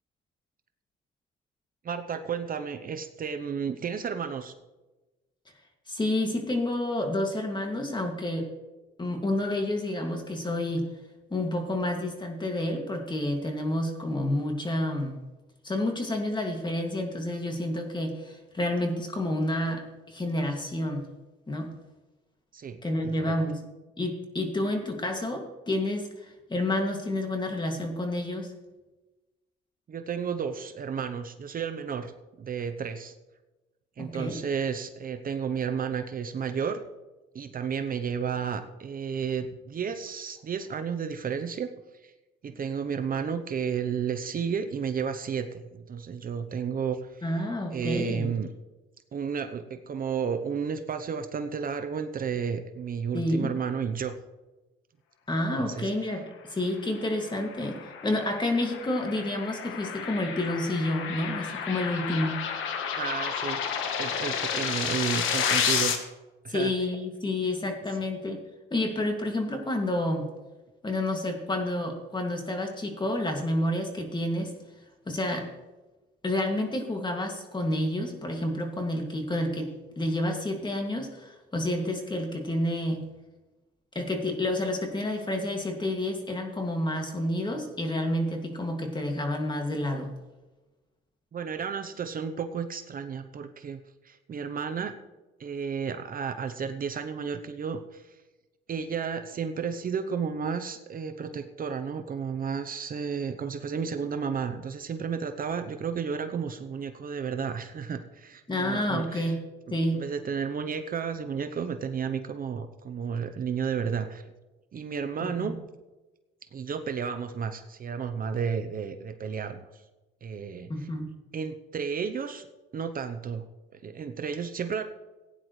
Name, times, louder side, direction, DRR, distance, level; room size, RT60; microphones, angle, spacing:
voice 1, 1.8-4.5 22.5-22.8 23.2-23.4 29.9-32.1 32.4-33.1 34.0-36.8 37.3-41.7 42.0-42.1 42.4-47.2 47.7-48.5 49.1-54.1 55.6-55.9 63.0-65.9 66.4-66.7 91.3-94.9 95.4-98.1 98.7-109.3 109.7-114.2 114.7-115.5 116.5-119.8 120.2-120.7 121.3-122.5 122.7-123.5 123.7-124.9, right 6 dB, 45° right, 8 dB, 0.8 m, -32 dB
voice 2, 5.9-8.5 9.0-10.9 11.3-15.2 15.6-21.1 21.5-21.7 22.8-23.6 24.0-28.5 34.0-34.4 47.2-48.3 53.1-53.5 55.3-62.4 66.5-68.4 68.7-70.3 70.8-74.5 75.1-75.5 76.2-79.7 80.0-83.0 83.9-90.1 108.5-109.4 109.7-110.0 115.4-115.5 120.7-121.1, left 1 dB, 20° left, 3 dB, 2.3 m, -29 dB
sound 1, 57.1-66.0, left 7 dB, 90° left, 1.3 m, -31 dB
16.5 x 9.7 x 3.2 m, 1.1 s
cardioid pair, 90°, 20 cm